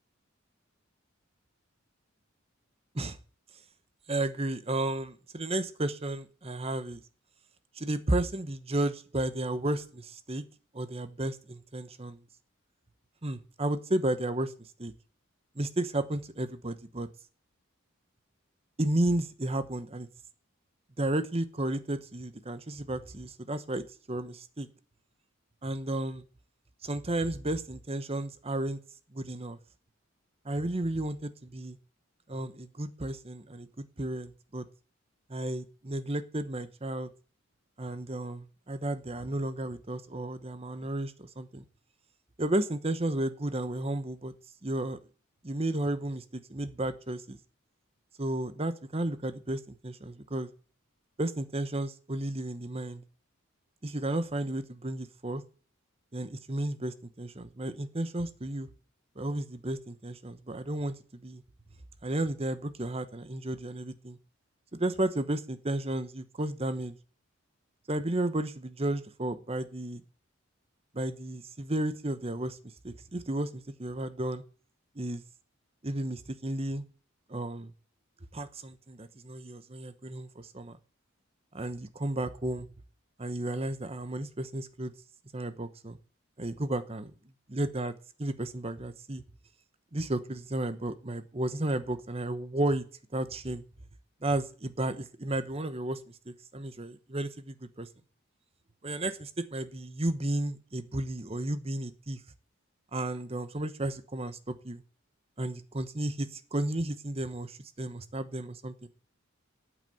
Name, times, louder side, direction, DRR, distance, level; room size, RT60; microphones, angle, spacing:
voice 1, 4.1-7.0 7.8-10.5 10.7-12.2 13.2-14.5 14.8-14.9 15.5-17.1 18.8-20.1 21.0-24.7 25.6-26.3 26.8-28.8 29.1-29.6 30.4-31.8 32.3-34.6 35.3-37.1 37.8-41.6 42.4-44.3 44.6-45.0 45.4-47.4 48.2-50.5 51.2-53.0 53.8-55.4 56.1-58.7 59.2-61.4 62.0-64.2 64.7-66.9 67.9-70.0 70.9-72.6 72.8-74.4 74.9-75.2 75.8-76.8 77.3-77.7 78.3-80.8 81.5-82.7 83.2-84.9 85.3-86.0 86.4-87.1 87.5-87.9 88.2-89.2 89.9-92.8 93.1-93.6 94.2-96.0 96.3-97.9 98.8-102.2 102.9-104.8 105.4-108.9, right 1 dB, 30° right, 12 dB, 1.0 m, -33 dB
9.1 x 8.2 x 7.8 m, 0.40 s
head